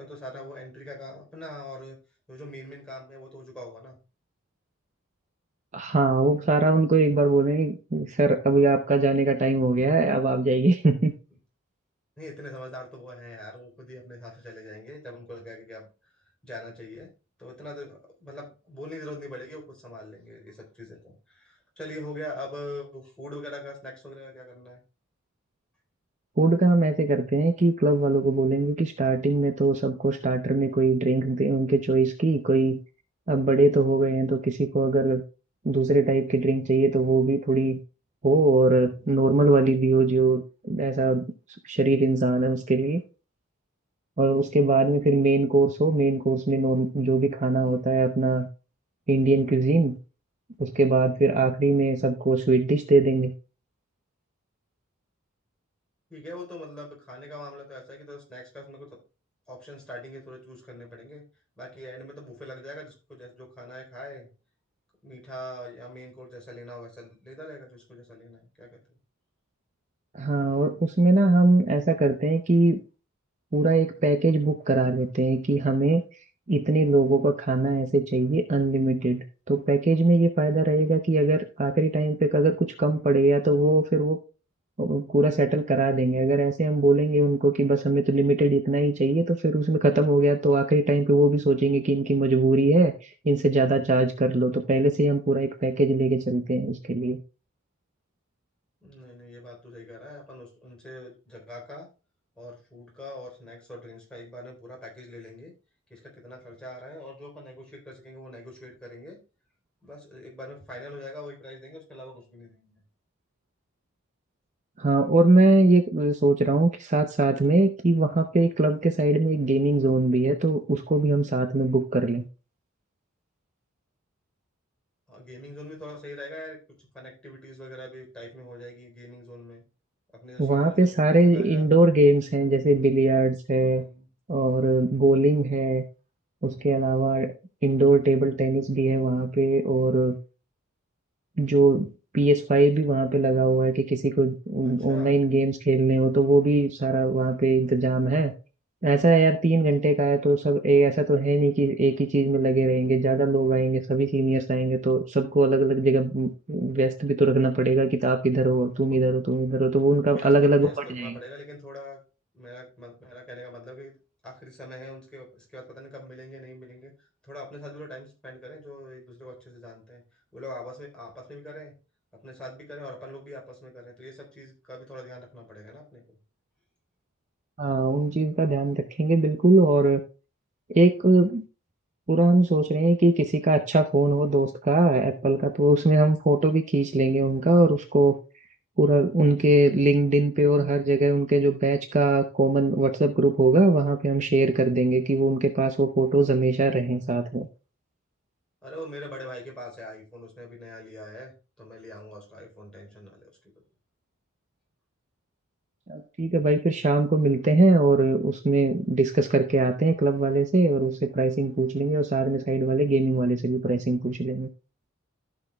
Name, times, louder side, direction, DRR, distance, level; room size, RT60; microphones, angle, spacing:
voice 1, 0.0-2.0 2.3-4.0 12.2-16.1 16.4-17.1 17.4-24.8 56.1-59.0 59.5-61.2 61.6-64.3 65.0-68.8 98.8-101.9 102.4-105.5 105.9-109.2 109.8-112.8 125.1-126.6 126.9-129.6 130.1-131.7 132.3-132.6 133.7-134.1 144.6-145.1 160.1-162.0 162.3-164.0 164.2-166.9 167.2-170.0 170.3-171.8 172.1-176.2 198.6-203.3 213.0-213.4, left 1 dB, 5° left, -3 dB, 3.7 m, -42 dB
voice 2, 5.7-11.1 26.4-32.8 33.3-35.2 35.6-37.8 38.2-41.2 41.6-43.0 44.2-48.5 49.1-50.0 50.6-53.3 70.1-72.8 73.5-76.0 76.5-84.2 84.8-97.2 114.8-122.3 130.4-133.8 134.3-135.8 136.4-137.3 137.6-140.2 141.4-148.3 148.8-161.2 177.6-180.0 180.7-181.4 182.1-188.2 188.8-197.5 205.9-214.5, right 2 dB, 35° right, 7 dB, 0.6 m, -22 dB
14.5 x 6.2 x 2.3 m, 0.32 s
head